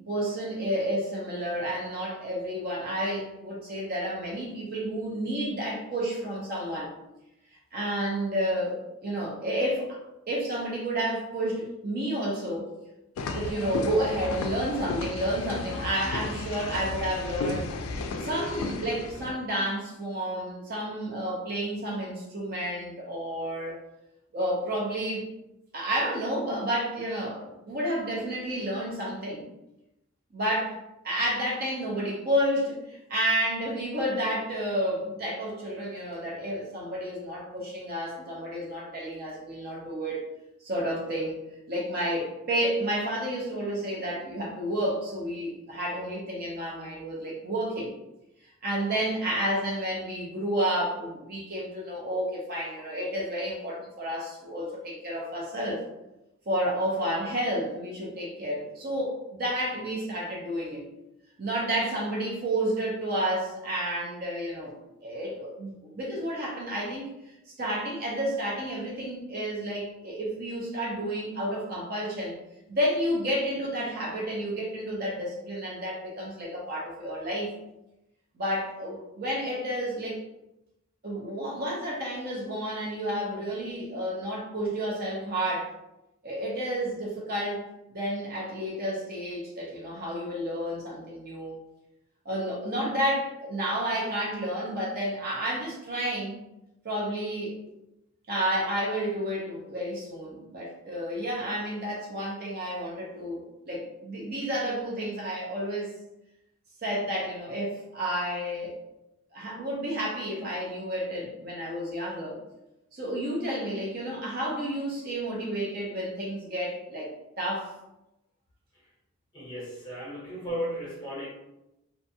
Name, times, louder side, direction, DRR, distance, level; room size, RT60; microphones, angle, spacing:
voice 1, 0.1-6.9 7.7-10.0 10.3-12.7 13.3-17.7 18.2-23.8 24.3-25.3 25.7-29.5 30.3-30.8 31.0-40.2 40.6-41.4 41.7-47.9 48.6-55.8 56.5-60.9 61.4-64.7 65.0-67.1 67.6-72.4 72.7-77.5 78.4-80.2 81.0-85.7 86.2-91.5 92.2-96.4 96.8-97.6 98.3-105.9 106.8-108.7 109.3-112.4 112.9-117.1 117.4-117.7, equal, 45° right, -4 dB, 0.6 m, -31 dB
sound 1, 13.2-19.3, left 3 dB, 75° left, 0.3 m, -33 dB
voice 2, 119.3-121.3, equal, 20° left, -6 dB, 1.0 m, -35 dB
2.5 x 2.3 x 2.7 m, 0.90 s
head